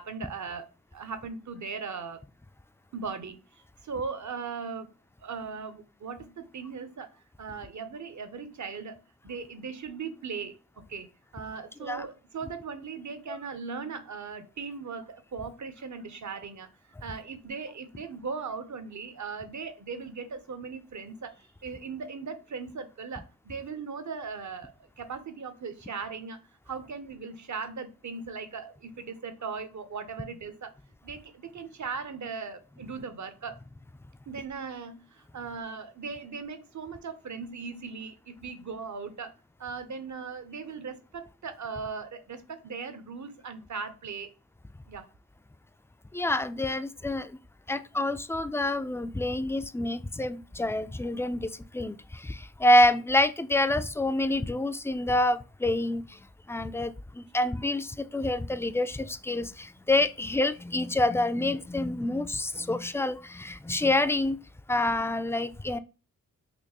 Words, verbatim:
happened uh, happened to their uh, body. So uh, uh, what is the thing is, uh, uh, every every child, they they should be play, okay, uh, Yeah. so so that only they can uh, learn uh, teamwork, cooperation and sharing. Uh, uh, if they if they go out only, uh, they they will get uh, so many friends. Uh, in the in that friend circle, uh, they will know the uh, capacity of uh, sharing. Uh, how can we will share the things, like uh, if it is a toy, wh- whatever it is, uh, they ca- they can share and uh, do the work. Uh, then uh, uh, they they make so much of friends easily if we go out. Uh, then uh, they will respect uh, re- respect their rules and fair play. Yeah. Yeah, there's uh, and also the uh, playing is makes a child children disciplined. Uh, like there are so many rules in the playing, and uh, and builds to help the leadership skills. They help each other, makes them more social, sharing, uh, like. Uh,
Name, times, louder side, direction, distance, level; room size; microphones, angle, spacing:
voice 1, 0.0-2.2 2.9-4.9 5.2-16.7 17.0-26.4 26.7-30.7 31.0-33.6 34.3-39.3 39.6-44.3 44.9-45.1, right 5 dB, 55° right, 0.8 m, -38 dB
voice 2, 46.1-47.4 47.7-56.2 56.5-64.4 64.7-65.8, left 1 dB, 10° left, 0.4 m, -27 dB
4.3 x 2.6 x 2.9 m
cardioid pair, 45°, 35 cm